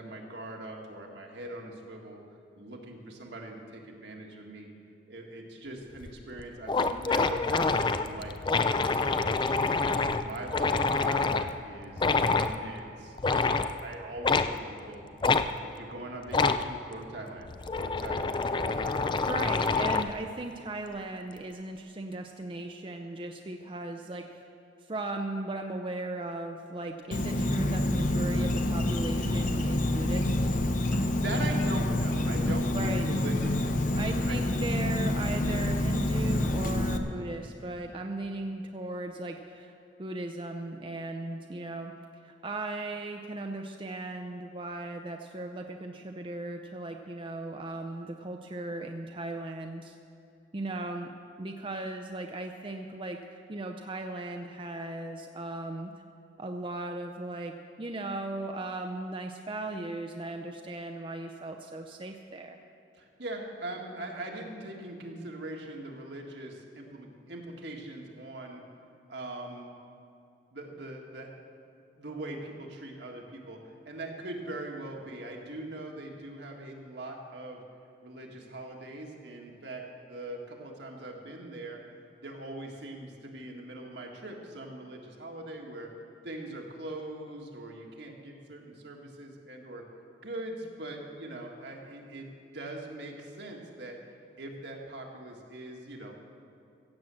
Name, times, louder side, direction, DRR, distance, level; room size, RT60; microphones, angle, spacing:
voice 1, 0.0-2.2 2.6-4.7 5.1-9.4 9.8-13.4 13.8-15.0 15.6-19.2 30.9-34.4 63.0-68.6 69.1-69.7 70.5-71.3 72.0-77.6 78.0-81.8 82.2-85.9 86.2-89.8 90.2-92.3 92.5-94.0 94.4-96.1, right 1 dB, 70° right, 0 dB, 1.8 m, -41 dB
sound 1, 6.0-6.1 6.4-6.5 6.7-11.5 12.0-12.5 13.2-13.7 14.2-14.5 15.2-15.5 16.3-16.6 17.4-20.2, left 4 dB, 25° left, 0.4 m, -26 dB
voice 2, 19.3-24.4 24.9-30.5 32.7-33.1 34.0-41.9 42.2-50.0 50.5-51.1 51.4-55.9 56.4-62.6, right 2 dB, 30° right, 4 dB, 0.5 m, -37 dB
Insect, 27.1-37.0, left 1 dB, 45° left, 0.8 m, -27 dB
16.0 x 7.4 x 7.6 m, 2.5 s
head